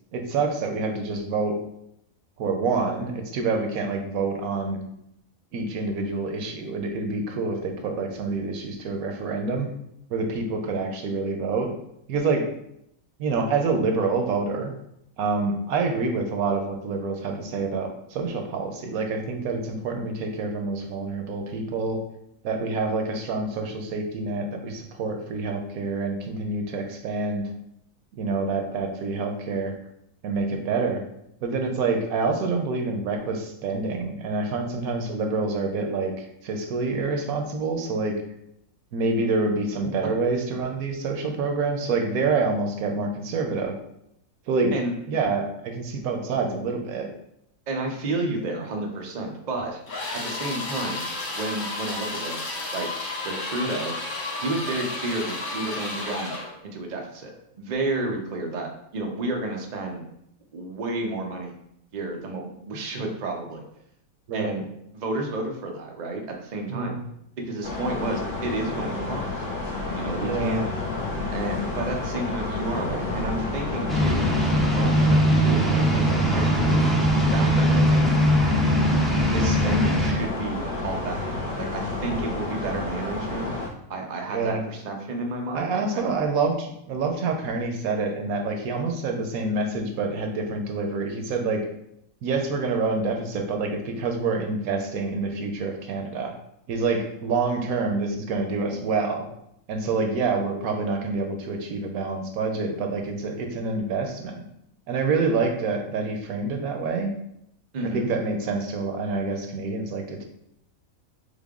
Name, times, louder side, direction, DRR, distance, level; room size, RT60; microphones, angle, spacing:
voice 1, 0.1-1.6 2.4-4.8 5.5-9.7 10.1-11.7 12.1-12.5 13.2-14.7 15.2-22.0 22.4-27.5 28.1-29.7 30.2-31.0 31.4-38.1 38.9-43.8 44.5-44.7 45.1-47.1 64.3-64.6 66.7-67.0 70.2-70.6 84.3-84.6 85.5-91.7 92.2-96.3 96.7-99.3 99.7-104.3 104.9-107.1 107.8-110.2, right 3 dB, 90° right, 4 dB, 1.2 m, -27 dB
voice 2, 47.7-49.8 50.1-51.0 51.4-52.9 53.2-53.9 54.4-56.3 56.6-60.0 60.5-61.5 61.9-63.6 64.3-64.6 64.9-67.0 67.4-69.4 70.0-70.6 71.3-74.3 74.7-78.0 79.2-81.2 81.6-83.6 83.9-86.1 107.7-108.1, right 2 dB, 45° right, 2 dB, 0.6 m, -31 dB
sound 1, 49.9-56.5, left 2 dB, 65° left, 1.3 m, -32 dB
sound 2, 67.6-83.7, left 3 dB, 50° left, 2.0 m, -30 dB
sound 3, 73.9-80.1, equal, ahead, 0.3 m, -21 dB
3.7 x 3.7 x 3.6 m, 0.76 s
omnidirectional pair, 1.5 m